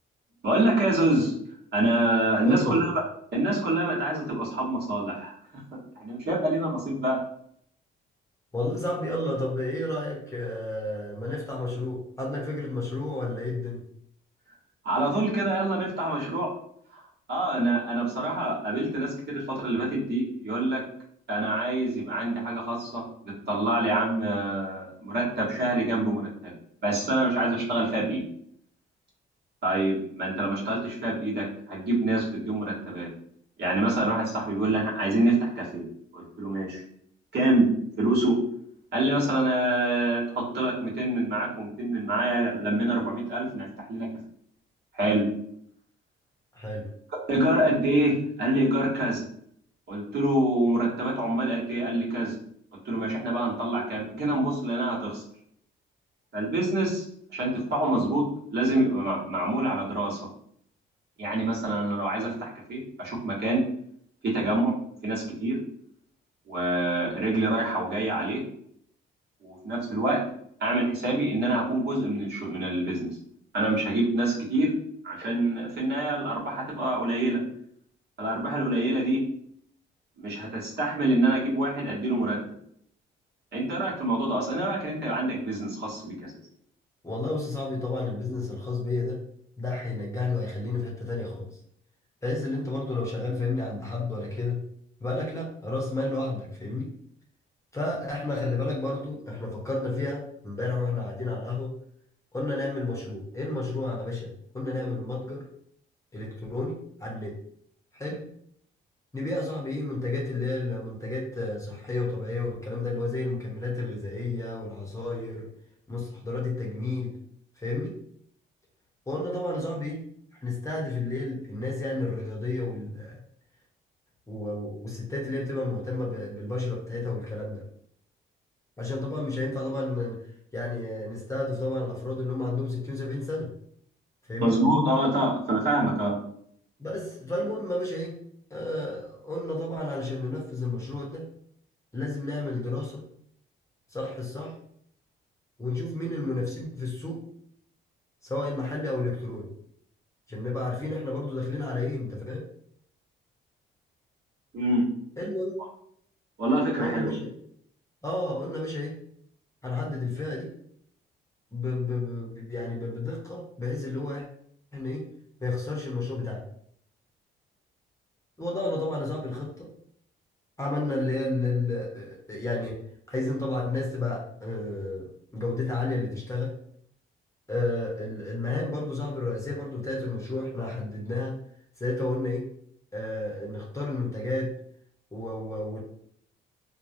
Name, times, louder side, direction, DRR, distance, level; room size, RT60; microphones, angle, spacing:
voice 1, 0.4-1.3 1.7-2.9 3.3-5.3 6.0-7.2 14.8-16.5 16.9-17.0 17.3-20.8 21.3-26.5 26.8-28.2 29.6-33.1 33.6-35.9 36.1-36.8 37.3-37.7 38.0-38.4 38.9-44.1 44.9-45.2 47.3-49.2 49.9-52.3 52.8-55.2 56.3-57.0 57.3-58.2 58.5-60.3 61.2-63.6 64.2-64.7 65.0-65.6 66.5-68.4 69.4-70.2 70.6-73.1 73.5-74.7 75.0-77.4 78.2-79.2 80.2-82.4 83.5-86.3 134.4-136.2 154.5-154.8 156.4-157.1, right 1 dB, 60° right, -5 dB, 1.3 m, -26 dB
voice 2, 2.4-2.8 8.5-13.8 46.5-46.9 87.0-89.2 89.6-91.6 92.2-94.6 95.0-96.9 97.7-101.8 102.3-105.5 106.1-107.4 107.9-108.2 109.1-115.5 115.9-117.1 117.6-117.9 119.1-120.0 120.4-123.2 124.3-127.6 128.8-130.2 130.5-133.5 134.3-134.6 136.8-138.1 138.5-141.3 141.9-143.0 143.9-144.6 145.6-147.2 148.2-149.5 150.3-152.4 155.2-155.5 156.8-157.3 158.0-159.0 159.6-160.5 161.5-164.2 164.7-165.1 165.4-166.4 168.4-169.7 170.6-172.8 173.1-176.5 177.5-181.4 181.8-182.5 182.9-184.5 185.1-185.8, left 2 dB, 15° left, -2 dB, 0.9 m, -31 dB
3.2 x 2.2 x 2.6 m, 0.66 s
cardioid pair, 90°, 20 cm